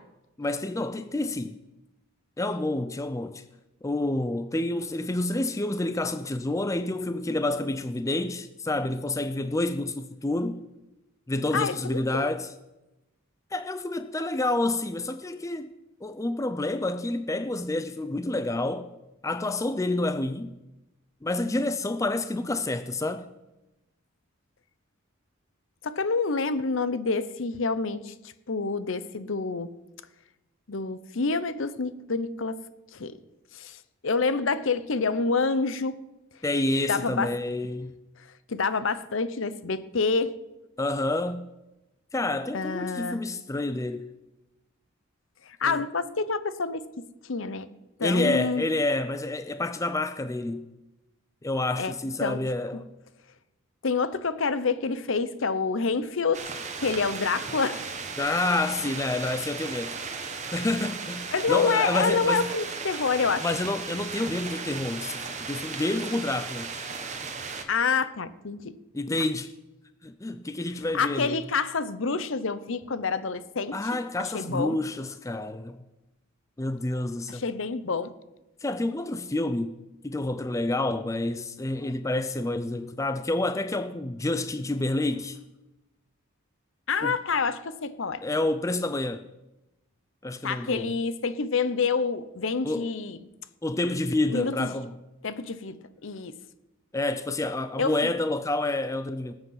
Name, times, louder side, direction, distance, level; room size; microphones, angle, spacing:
voice 1, 0.4-1.6 2.4-3.4 3.8-10.6 11.3-12.5 13.5-15.7 16.0-18.9 19.2-20.5 21.2-23.3 36.4-37.9 40.8-41.5 42.1-44.1 45.6-45.8 48.0-50.7 51.4-52.8 58.2-60.0 60.5-62.4 63.4-66.7 68.9-69.5 70.0-71.4 73.7-75.8 76.6-77.4 78.6-79.7 80.0-85.4 87.0-87.1 88.2-89.2 90.2-90.9 92.6-92.9 93.6-95.0 96.9-99.3, left 2 dB, 15° left, 0.4 m, -28 dB
voice 2, 11.5-12.3 25.8-28.1 28.5-29.7 30.7-32.6 32.9-33.1 33.5-36.0 36.9-37.3 38.5-40.3 42.5-43.2 45.4-46.9 47.3-47.7 48.0-48.6 51.8-51.9 52.2-52.4 53.8-56.5 56.8-57.9 61.3-63.5 67.7-68.8 70.9-73.8 74.3-74.8 77.3-78.1 86.9-88.2 90.4-93.2 94.3-94.7 95.2-95.7 96.0-96.4 97.8-98.1, left 4 dB, 60° left, 0.7 m, -27 dB
sound 1, 56.3-67.6, right 5 dB, 35° right, 1.2 m, -36 dB
19.0 x 8.0 x 5.7 m
head